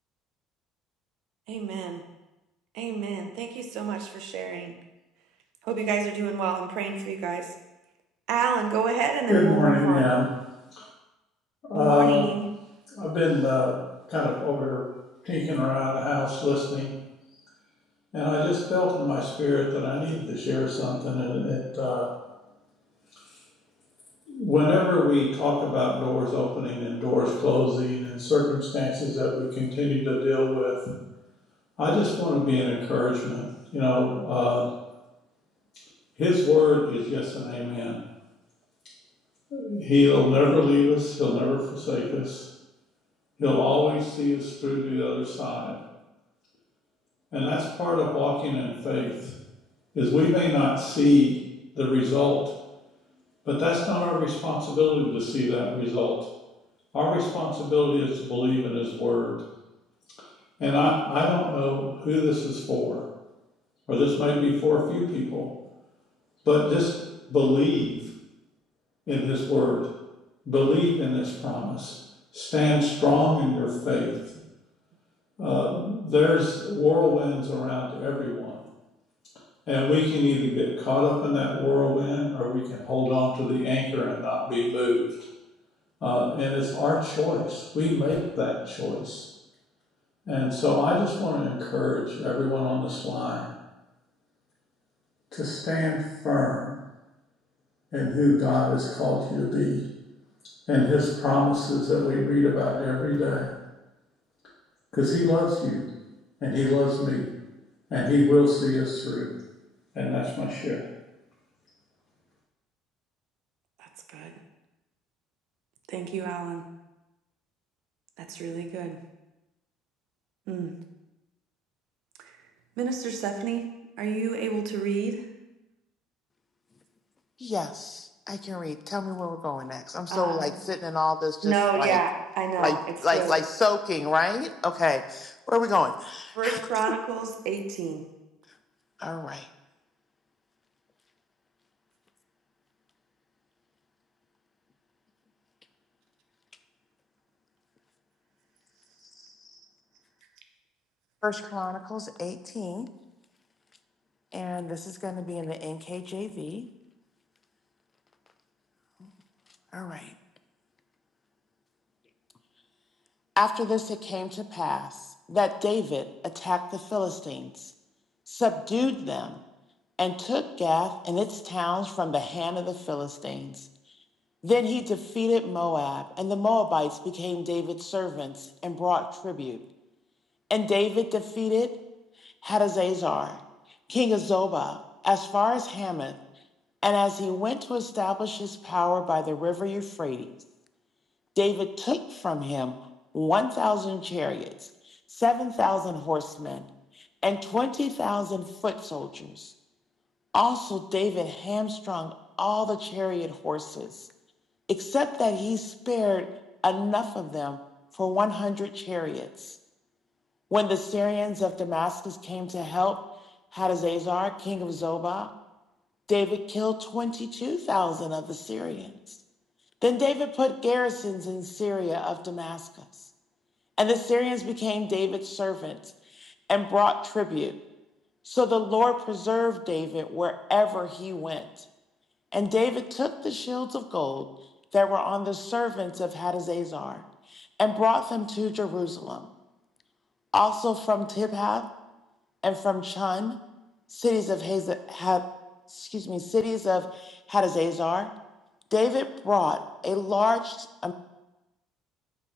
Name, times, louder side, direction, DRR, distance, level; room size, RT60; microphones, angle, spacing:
voice 1, 1.5-2.0 2.7-4.7 5.6-7.5 8.3-10.1 11.7-12.4 113.8-114.3 115.9-116.6 118.2-119.0 120.5-120.7 122.8-123.6 124.0-125.3 130.1-130.5 131.4-132.8 133.1-133.4 136.4-138.0, right 6 dB, 75° right, 6 dB, 0.5 m, -29 dB
voice 2, 9.3-10.3 10.8-10.9 11.7-12.3 12.9-13.8 14.1-14.8 15.2-16.9 18.1-22.1 24.3-30.7 31.8-34.7 36.2-38.0 39.5-42.4 43.4-45.8 47.3-49.3 49.9-51.4 51.7-52.4 53.4-56.2 56.9-59.4 60.6-63.0 63.9-65.5 66.4-66.9 67.3-68.0 69.1-69.8 70.5-71.9 72.3-74.1 75.4-78.6 79.7-85.1 86.0-89.3 90.3-93.5 95.3-96.7 97.9-99.8 100.7-103.5 104.9-105.9 106.4-107.3 107.9-109.3 109.9-110.8, left 3 dB, 50° left, -8 dB, 1.1 m, -24 dB
voice 3, 127.4-132.0 132.6-132.8 133.0-136.6 139.0-139.5 151.2-152.9 154.3-156.7 159.0-159.1 159.7-160.1 163.4-164.9 165.3-167.5 168.3-169.4 170.0-173.6 174.4-179.6 180.5-181.7 182.2-183.4 183.9-184.8 185.0-186.1 186.8-190.3 191.4-192.7 193.1-194.5 195.2-196.7 197.2-199.5 200.3-203.9 204.7-206.3 206.6-207.6 208.0-209.5 210.5-213.0 213.5-215.3 216.1-219.0 219.8-222.6 223.8-225.8 226.2-227.5 228.3-231.5 232.3-234.3 234.7-237.0 237.3-239.3 240.3-241.6 242.4-243.4 243.9-245.2 245.7-248.1 248.7-250.9, left 4 dB, 25° left, 11 dB, 0.3 m, -27 dB
5.3 x 2.2 x 4.1 m, 1.0 s
supercardioid pair, 90°, 0 cm